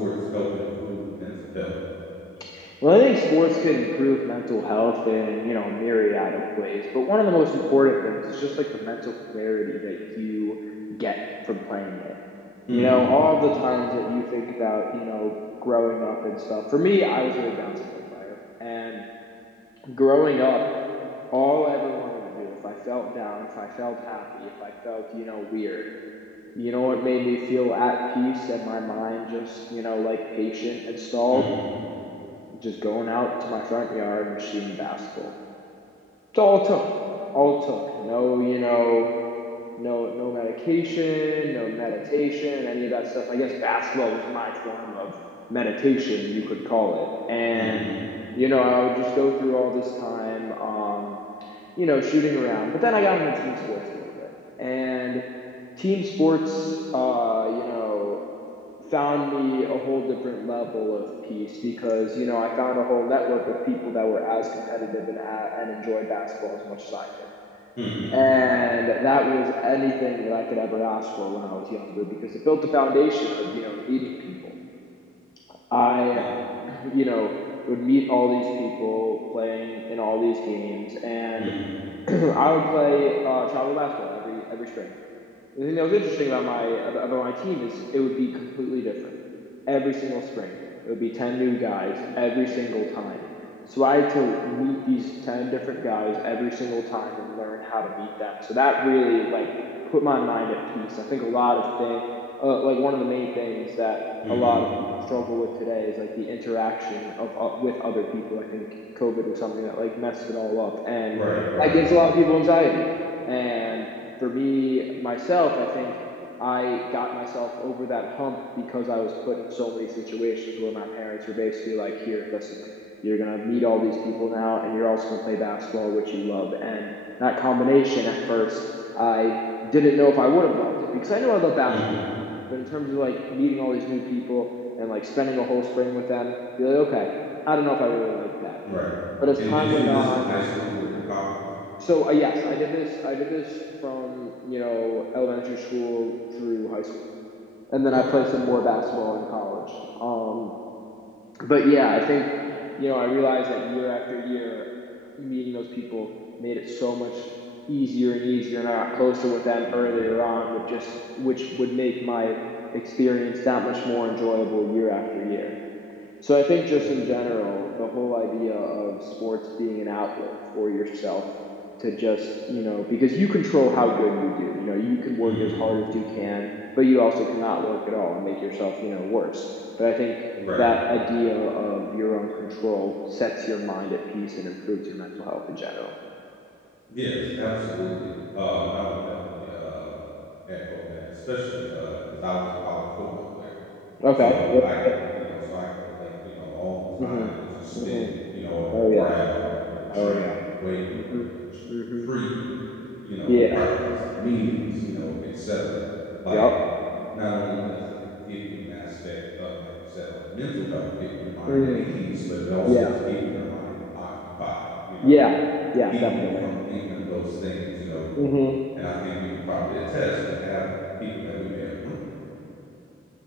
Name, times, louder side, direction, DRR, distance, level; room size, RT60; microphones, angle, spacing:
voice 1, 0.0-1.7 12.7-13.1 31.3-31.6 47.5-47.9 67.8-68.1 76.1-76.2 81.4-81.7 104.2-104.5 111.1-111.8 131.7-132.0 138.6-138.9 139.4-141.4 147.9-148.2 159.6-159.9 166.7-166.8 175.2-175.5 180.4-180.6 186.9-188.1 188.3-190.0 190.5-193.6 194.2-194.7 195.1-201.1 202.1-203.7 204.1-205.8 206.2-206.4 207.1-209.7 209.9-214.1 214.4-215.2 215.9-218.1 218.8-220.6 221.0-221.9, equal, 40° left, -8 dB, 1.3 m, -29 dB
voice 2, 2.5-10.6 11.0-11.2 11.4-12.1 12.7-15.3 15.6-19.0 19.8-20.6 21.3-25.9 26.6-31.5 32.6-35.3 36.3-36.8 37.3-39.1 39.8-45.1 45.5-47.9 48.4-54.3 54.6-55.2 55.8-58.2 58.8-67.1 68.1-74.4 75.7-76.2 76.7-77.3 77.7-81.5 82.1-84.9 85.6-89.1 89.7-90.6 90.8-93.3 93.7-99.5 99.9-102.0 102.4-104.0 104.3-104.7 105.1-108.7 109.0-111.2 111.6-112.9 113.2-113.9 114.2-115.9 116.4-122.5 123.0-126.9 127.2-128.6 128.9-129.4 129.6-132.0 132.5-134.5 134.8-137.1 137.5-138.6 139.2-140.3 141.8-146.9 147.7-150.5 151.4-154.7 155.2-156.1 156.4-157.3 157.7-162.4 162.7-165.5 166.2-171.2 171.8-176.5 176.8-179.5 179.8-180.2 180.6-185.9 194.0-194.9 197.0-197.3 197.8-198.1 198.7-199.1 199.9-200.3 200.9-201.3 201.7-202.1 203.3-203.6 206.3-206.5 211.5-211.9 212.7-212.9 215.0-215.4 215.7-216.5 218.2-218.6, left 2 dB, 20° left, 2 dB, 0.3 m, -24 dB
8.7 x 8.3 x 4.2 m, 2.9 s
head